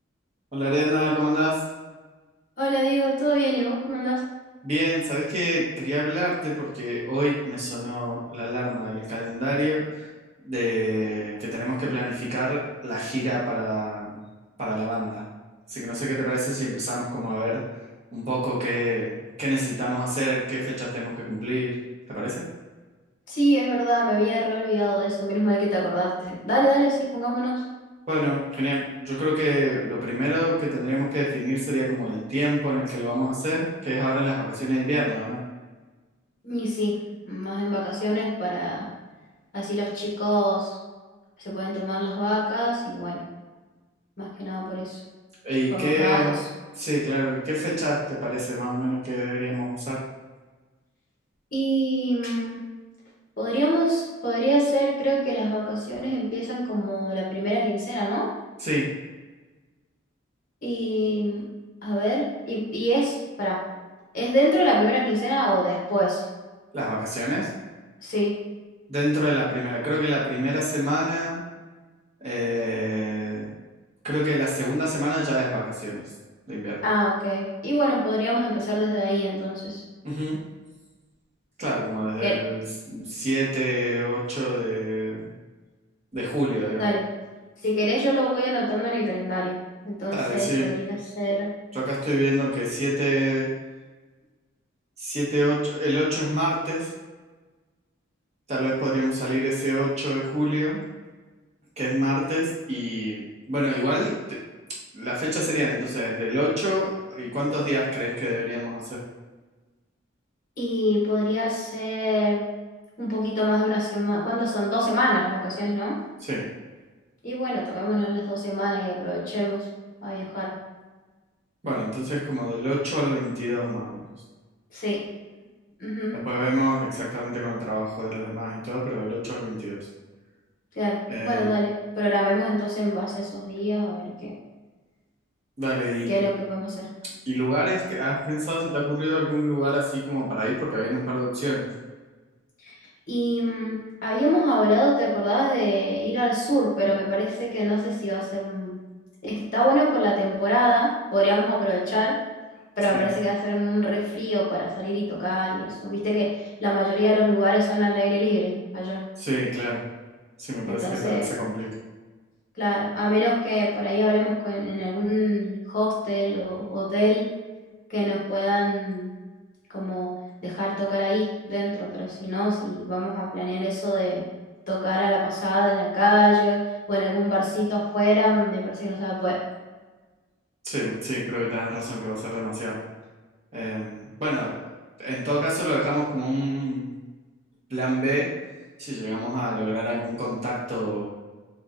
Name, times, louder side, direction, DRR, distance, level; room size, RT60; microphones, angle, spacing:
voice 1, 0.5-1.6 4.6-10.1 10.4-14.2 14.6-15.2 15.7-17.6 18.1-21.7 22.1-22.4 28.1-35.4 45.4-46.4 46.8-50.0 58.6-58.8 66.7-67.5 68.9-71.4 72.2-73.5 74.0-76.0 76.5-76.8 80.0-80.4 81.6-85.3 86.1-86.8 90.1-90.7 91.7-93.5 95.0-96.9 98.5-100.8 101.8-104.2 104.9-109.0 116.2-116.4 121.6-124.0 126.2-129.8 131.1-131.5 135.6-136.3 137.3-141.7 152.9-153.1 159.2-159.8 160.4-161.7 180.6-182.7 183.5-184.5 185.0-186.9 187.7-188.3 188.8-191.0, equal, 35° right, -5 dB, 0.9 m, -26 dB
voice 2, 2.6-4.2 23.3-27.6 36.4-37.0 37.2-38.9 39.5-40.7 41.4-43.2 44.2-45.0 45.7-46.3 51.5-52.6 53.4-58.3 60.6-61.4 61.8-63.6 64.1-66.2 68.0-68.3 76.8-79.8 82.2-82.4 86.8-87.0 87.6-89.6 89.8-91.5 110.6-112.4 113.0-116.0 117.2-119.6 120.0-120.5 124.7-125.0 125.8-126.2 130.8-134.3 136.1-136.9 142.6-142.7 143.1-148.8 149.2-152.2 152.8-159.0 160.7-161.3 162.6-167.3 167.9-169.1 169.7-170.1 170.4-174.2 174.7-176.6 176.9-179.4, equal, 45° left, -4 dB, 1.0 m, -24 dB
3.6 x 3.1 x 2.5 m, 1.2 s
head